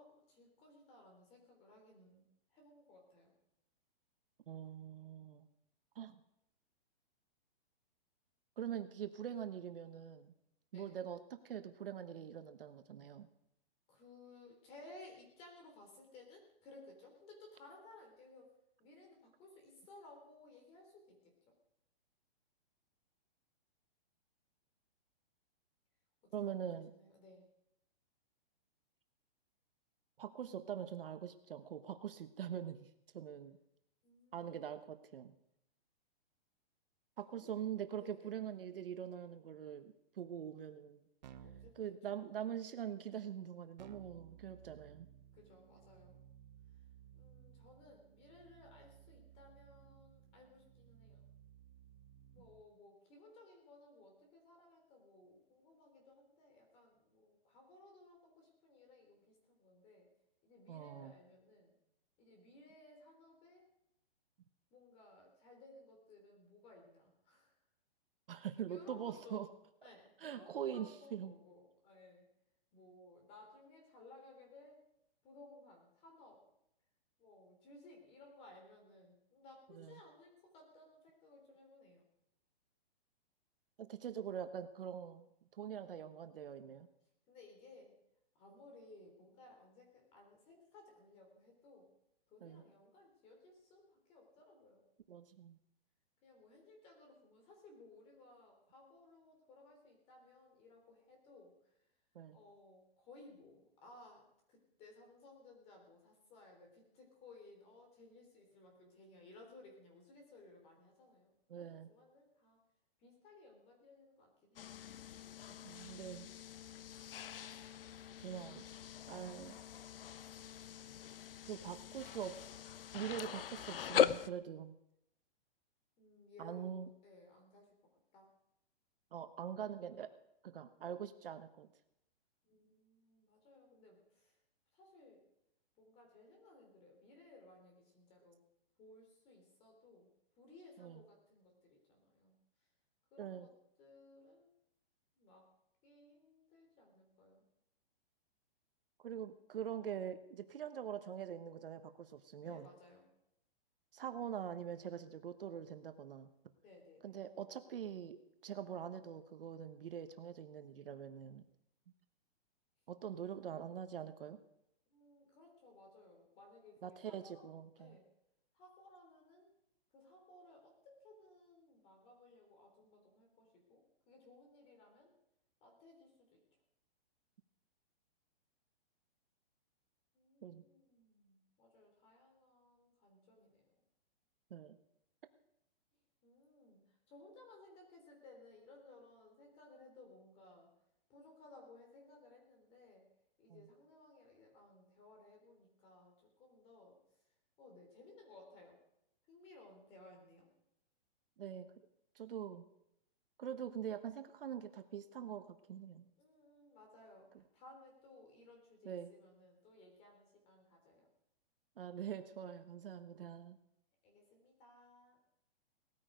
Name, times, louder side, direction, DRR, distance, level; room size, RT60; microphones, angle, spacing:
voice 1, 0.0-3.3 10.7-10.9 13.9-18.5 18.8-21.5 26.2-27.5 34.0-34.9 37.3-37.6 38.0-38.4 41.4-41.9 45.3-46.2 46.7-46.9 47.1-51.3 52.3-60.1 60.4-61.8 62.2-63.7 64.7-67.6 68.4-69.5 69.8-72.3 72.7-74.9 75.2-76.5 77.2-82.0 87.3-88.0 88.3-91.9 92.3-94.9 96.2-101.9 102.3-112.6 113.0-114.7 126.0-128.4 132.4-134.4 134.7-135.3 135.8-138.4 138.8-140.1 140.4-142.7 143.1-143.5 143.8-144.5 145.2-145.5 145.8-147.4 152.4-153.1 156.6-157.2 163.1-163.9 164.9-168.1 168.5-169.5 169.9-175.2 175.6-176.4 180.1-183.8 185.9-190.7 191.1-193.1 193.4-197.2 197.6-198.8 199.3-200.5 206.2-211.1 214.0-215.2, left 2 dB, 20° left, 2 dB, 3.7 m, -60 dB
voice 2, 4.5-5.5 5.9-6.2 8.6-10.3 10.7-13.3 26.3-26.9 30.2-33.6 34.3-35.3 37.2-41.1 41.8-45.1 60.7-61.1 68.3-69.5 70.2-71.4 79.7-80.0 83.8-85.3 85.5-86.9 92.4-92.6 95.1-95.6 102.1-102.4 111.5-111.9 115.6-116.3 118.2-118.6 119.1-119.6 121.4-122.4 122.9-124.8 126.4-126.9 129.1-130.1 130.4-131.7 140.8-141.0 143.2-143.5 149.0-152.7 153.9-156.3 157.0-161.4 162.9-164.4 166.8-168.0 180.4-180.6 184.5-184.8 193.5-193.7 201.4-201.7 202.1-202.6 203.4-206.0 208.8-209.1 211.8-213.6, right 9 dB, 60° right, 9 dB, 1.2 m, -44 dB
Keyboard (musical), 41.2-41.8 43.8-52.7, right 10 dB, 45° right, 0.9 m, -59 dB
sound 1, 114.6-124.3, left 9 dB, 65° left, 0.7 m, -40 dB
18.5 x 14.0 x 5.1 m, 0.80 s
hypercardioid pair, 165°, 31 cm